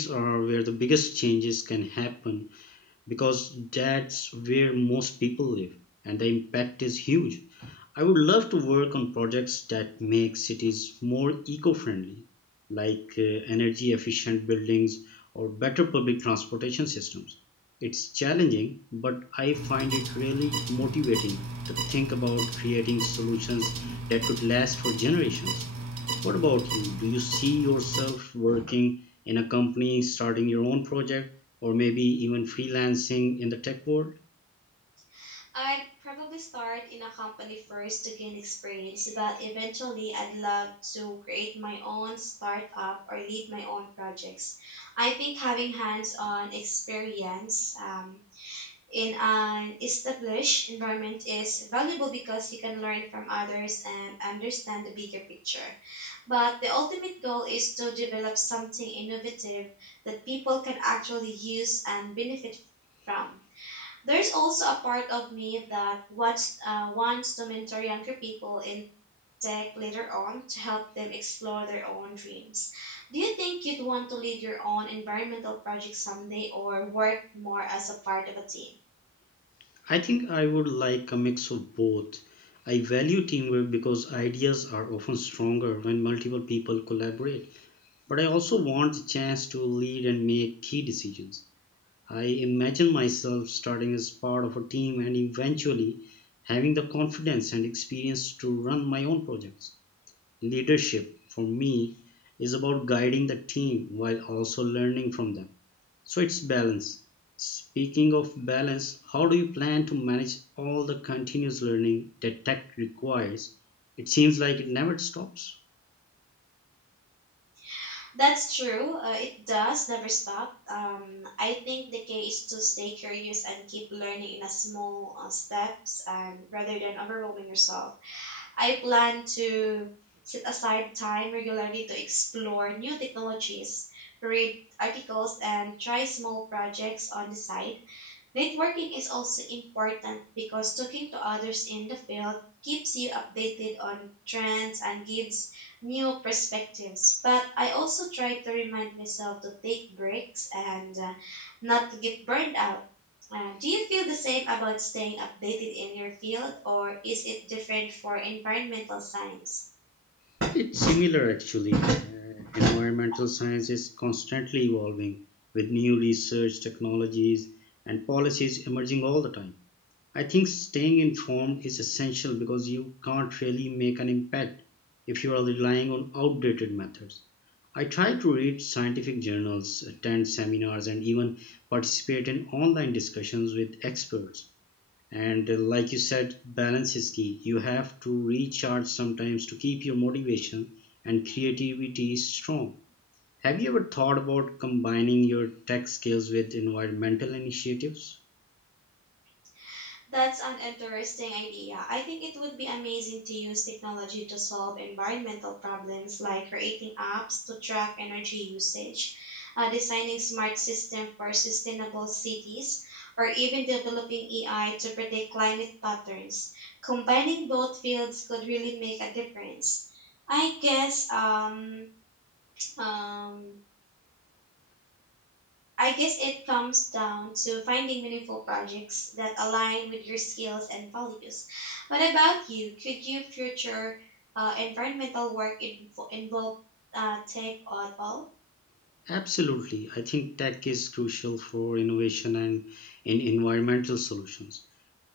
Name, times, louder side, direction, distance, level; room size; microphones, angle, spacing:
voice 1, 0.0-2.8 3.1-5.7 6.0-12.2 12.7-17.2 17.8-25.6 26.2-29.0 29.3-31.3 31.6-34.1 79.8-82.2 82.7-87.5 88.1-91.4 92.1-96.0 96.5-99.7 100.4-101.1 101.4-102.0 102.4-105.5 106.1-107.0 107.4-113.5 114.0-115.5 160.5-161.8 162.5-165.2 165.5-167.5 167.9-169.5 170.1-174.5 175.1-177.2 177.7-184.4 185.1-190.7 191.0-192.7 193.4-198.1 239.1-244.6, left 4 dB, 40° left, 0.4 m, -28 dB
sound 1, 19.5-28.1, right 3 dB, 85° right, 0.7 m, -34 dB
voice 2, 35.1-55.2 55.4-59.9 60.3-62.4 63.1-68.8 69.4-78.7 117.6-129.9 130.2-134.5 134.8-142.4 142.6-152.8 153.3-159.6 160.8-160.9 161.7-161.9 162.5-162.7 199.5-221.9 222.6-223.5 225.8-234.1 234.3-235.7 236.1-236.5 236.9-238.2, right 1 dB, 65° right, 1.5 m, -31 dB
3.6 x 2.8 x 4.6 m
head